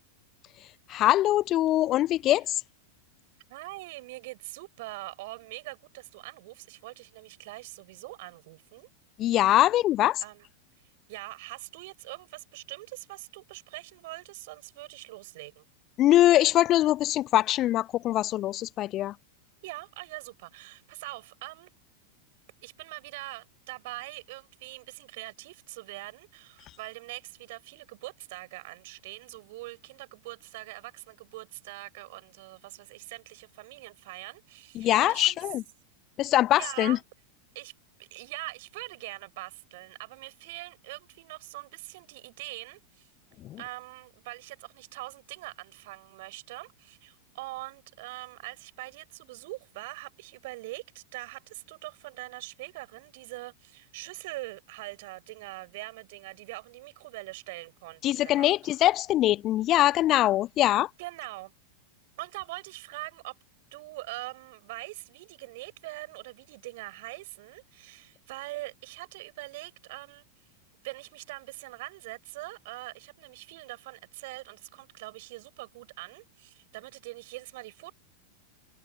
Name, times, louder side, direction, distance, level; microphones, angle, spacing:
voice 1, 0.9-2.6 9.2-10.2 16.0-19.1 34.7-35.6 36.2-37.0 43.4-43.6 58.0-60.9, left 14 dB, 35° left, 0.6 m, -23 dB
voice 2, 3.5-8.9 10.2-10.4 11.1-15.7 19.6-21.7 22.6-35.4 36.5-37.0 37.5-37.7 38.0-43.1 43.6-58.5 61.0-61.5 62.2-63.4 63.7-70.3 70.8-77.9, right 20 dB, 50° right, 7.6 m, -43 dB
figure-of-eight pair, 90°, 0 cm